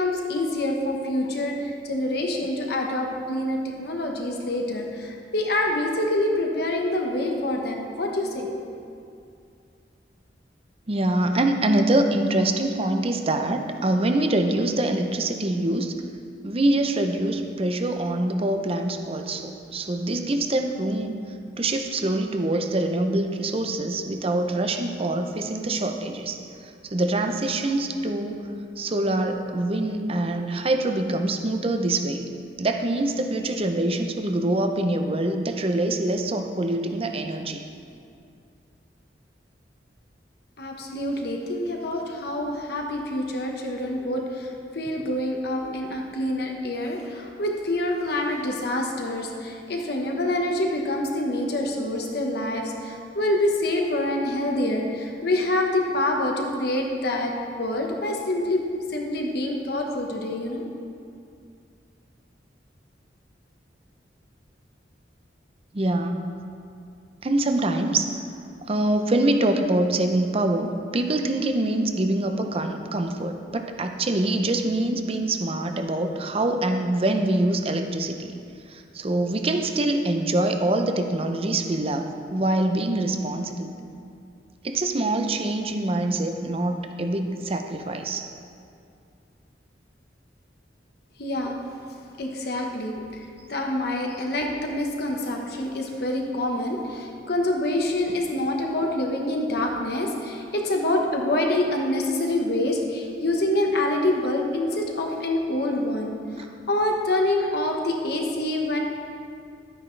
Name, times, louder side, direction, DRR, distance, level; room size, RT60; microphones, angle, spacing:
voice 1, 0.0-8.5 40.6-57.3 57.6-58.6 58.9-60.6 91.2-91.6 92.2-106.1 106.7-108.8, left 1 dB, 65° left, 1 dB, 1.2 m, -26 dB
voice 2, 10.9-16.0 16.4-21.3 21.6-26.4 26.8-32.3 32.6-37.6 65.7-66.4 67.2-68.1 68.6-78.3 78.7-83.7 84.6-88.3 106.4-106.5, right 1 dB, 35° right, 6 dB, 0.7 m, -25 dB
12.0 x 9.1 x 3.3 m, 2.4 s
head